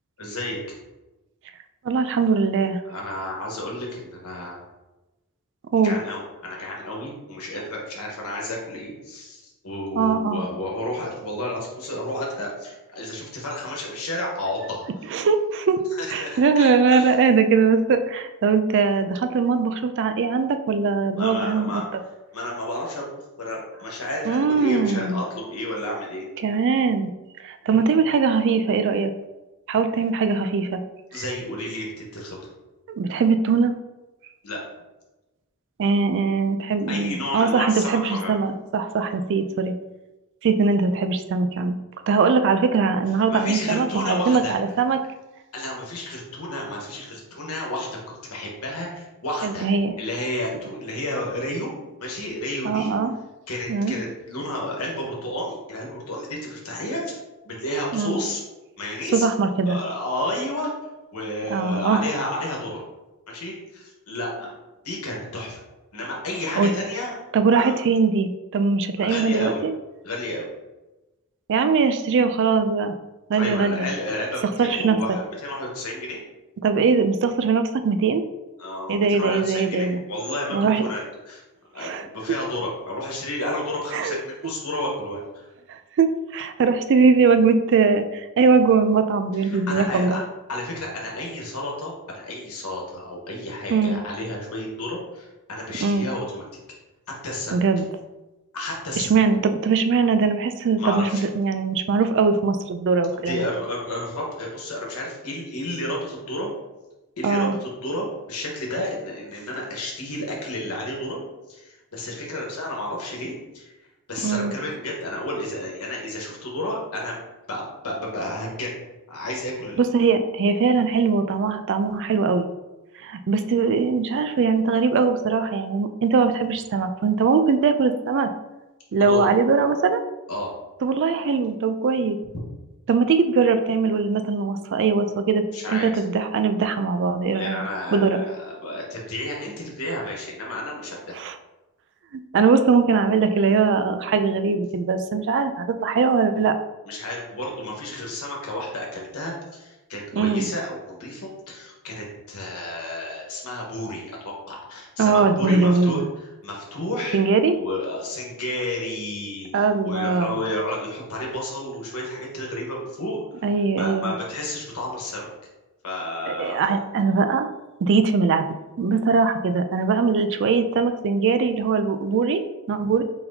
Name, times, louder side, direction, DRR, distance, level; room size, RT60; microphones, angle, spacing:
voice 1, 0.2-0.6 2.8-4.6 5.8-15.1 16.0-17.1 21.2-21.8 22.3-23.0 23.4-26.2 27.6-27.7 31.1-32.5 34.4-34.6 36.9-38.3 43.3-44.5 45.5-49.7 50.0-51.7 52.0-52.9 53.5-57.2 57.4-58.4 58.8-59.3 59.7-60.7 61.1-62.8 63.3-64.5 64.8-65.6 65.9-67.1 67.5-67.7 69.0-69.6 70.0-70.5 73.4-76.2 78.6-81.4 81.7-85.4 89.4-90.2 90.5-96.4 97.2-97.6 98.5-99.1 100.8-101.3 103.1-106.5 107.2-111.2 111.5-113.7 114.1-117.2 117.5-118.8 119.1-119.9 128.9-129.3 130.3-130.5 135.5-135.9 137.3-141.1 146.8-157.2 157.5-163.4 163.8-165.3 165.8-166.8, left 1 dB, 80° left, -2 dB, 1.2 m, -31 dB
voice 2, 1.8-2.8 5.7-6.0 10.0-10.4 15.1-15.8 16.1-21.8 24.3-25.2 26.4-27.1 27.4-29.1 29.7-30.8 31.1-31.2 33.0-33.7 35.8-39.7 40.4-41.8 42.1-45.0 49.4-49.9 52.6-53.1 53.7-54.0 57.9-58.2 59.1-59.8 61.5-62.0 66.6-66.7 67.3-69.7 71.5-72.9 73.3-73.9 74.6-75.0 76.6-78.2 78.9-80.0 80.5-80.8 81.8-82.0 83.9-84.2 86.0-90.2 93.7-94.0 95.8-96.1 97.5-97.9 99.0-103.5 107.2-107.5 114.2-114.5 119.8-122.5 123.0-128.3 128.9-130.0 130.8-132.2 132.9-137.6 137.9-138.2 141.2-141.3 142.1-146.6 150.1-150.5 155.0-156.0 157.1-157.6 159.5-160.4 163.4-164.2 166.3-167.5 167.8-168.5 168.8-172.4 172.7-173.0, right 5 dB, 55° right, 9 dB, 0.3 m, -21 dB
4.2 x 4.0 x 2.7 m, 1.1 s
head